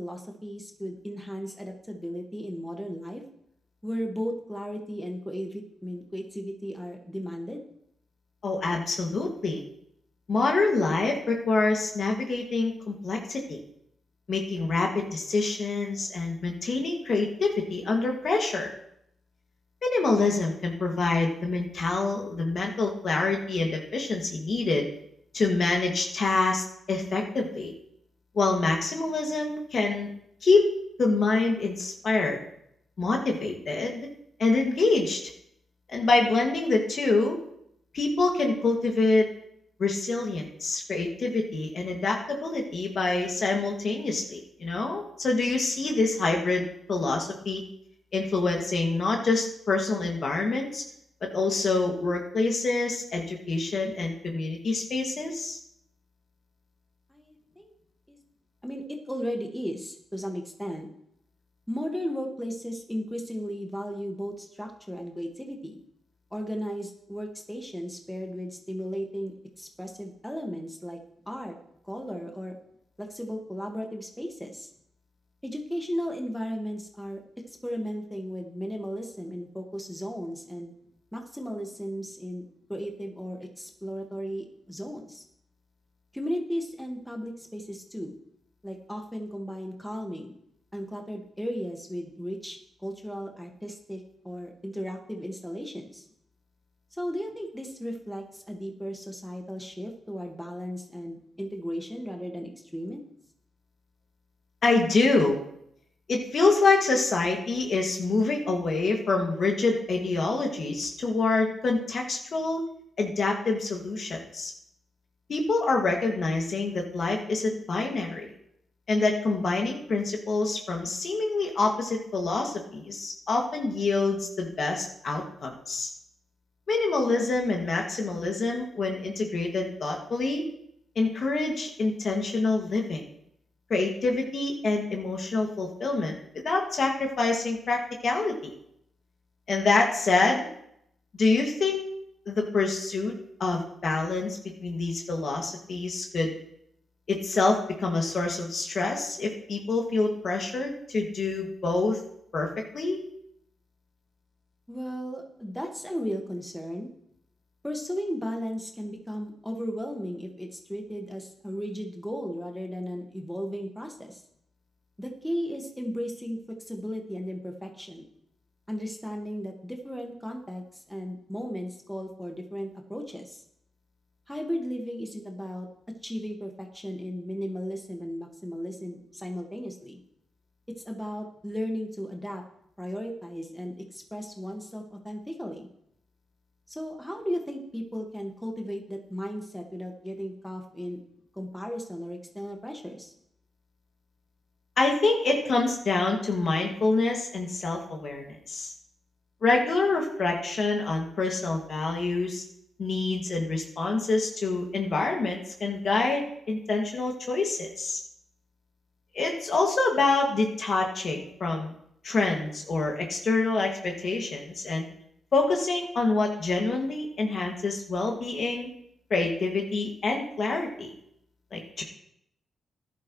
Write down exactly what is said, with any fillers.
philosophies could enhance adaptability in modern life, where both clarity and creavi- I mean, creativity are demanded? Oh, absolutely. Modern life requires navigating complexity, making rapid decisions, and maintaining creativity under pressure. Minimalism can provide the mental, the mental clarity and efficiency needed to manage tasks effectively, while maximalism can keep the mind inspired, motivated, and engaged. And by blending the two, people can cultivate resilience, creativity, and adaptability by simultaneously, you know? So do you see this hybrid philosophy influencing not just personal environments, but also workplaces, education, and community spaces? I think is I mean it already is to some extent. Modern workplaces increasingly value both structure and creativity. Organized workstations paired with stimulating expressive elements like art, color, or flexible collaborative spaces. Educational environments are experimenting with minimalism in focus zones and maximalisms in creative or exploratory zones. Communities and public spaces too, like often combine calming, uncluttered areas with rich cultural, artistic, or interactive installations. So, do you think this reflects a deeper societal shift toward balance and integration rather than extremes? I do. It feels like society is moving away from rigid ideologies toward contextual, adaptive solutions. People are recognizing that life isn't binary and that combining principles from seemingly opposite philosophies often yields the best outcomes. Minimalism and maximalism, when integrated thoughtfully, encourage intentional living, creativity, and emotional fulfillment without sacrificing practicality. And that said, do you think the pursuit of balance between these philosophies could itself become a source of stress if people feel pressured to do both perfectly? Well, that's a real concern. Pursuing balance can become overwhelming if it's treated as a rigid goal rather than an evolving process. The key is embracing flexibility and imperfection, understanding that different contexts and moments call for different approaches. Hybrid living isn't about achieving perfection in minimalism and maximalism simultaneously. It's about learning to adapt, prioritize, and express oneself authentically. So, how do you think people can cultivate that mindset without getting caught in comparison or external pressures? I think it comes down to mindfulness and self awareness. Regular reflection on personal values, needs, and responses to environments can guide intentional choices. It's also about detaching from trends or external expectations and focusing on what genuinely enhances well being, creativity, and clarity. Like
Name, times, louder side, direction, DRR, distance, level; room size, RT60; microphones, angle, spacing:
voice 1, 0.0-3.2 3.8-7.6 57.1-57.7 58.1-58.2 58.6-60.9 61.7-65.8 66.3-71.0 71.3-71.6 71.8-72.5 73.0-74.7 75.4-77.2 77.6-80.7 81.1-82.4 82.7-85.2 86.1-88.2 88.6-90.4 90.7-96.1 97.0-103.0 154.7-156.9 157.6-164.2 165.0-166.4 166.7-168.1 168.7-173.4 174.3-175.7 176.0-180.0 180.8-182.4 182.8-185.7 186.7-191.0 191.3-193.1, equal, 5° left, 2 dB, 1.8 m, -35 dB
voice 2, 8.4-9.6 10.3-13.6 14.3-18.7 19.8-24.9 25.3-27.7 28.3-30.1 30.4-30.7 31.0-32.4 33.0-34.1 34.4-35.2 35.9-37.4 37.9-39.3 39.8-47.6 48.1-50.8 51.2-55.6 104.6-105.4 106.1-112.6 113.0-114.5 115.3-118.3 118.9-125.9 126.7-130.4 131.0-133.0 133.7-138.5 139.5-140.5 141.1-141.8 142.3-143.1 143.4-146.3 147.1-152.0 152.3-152.5 152.7-153.0 194.8-198.7 199.4-202.4 202.8-208.0 209.1-211.7 212.0-214.8 215.3-218.7 219.1-220.9 221.5-221.8, left 3 dB, 60° left, 1 dB, 2.2 m, -26 dB
14.0 x 11.0 x 3.2 m, 0.72 s
cardioid pair, 65°, 0 cm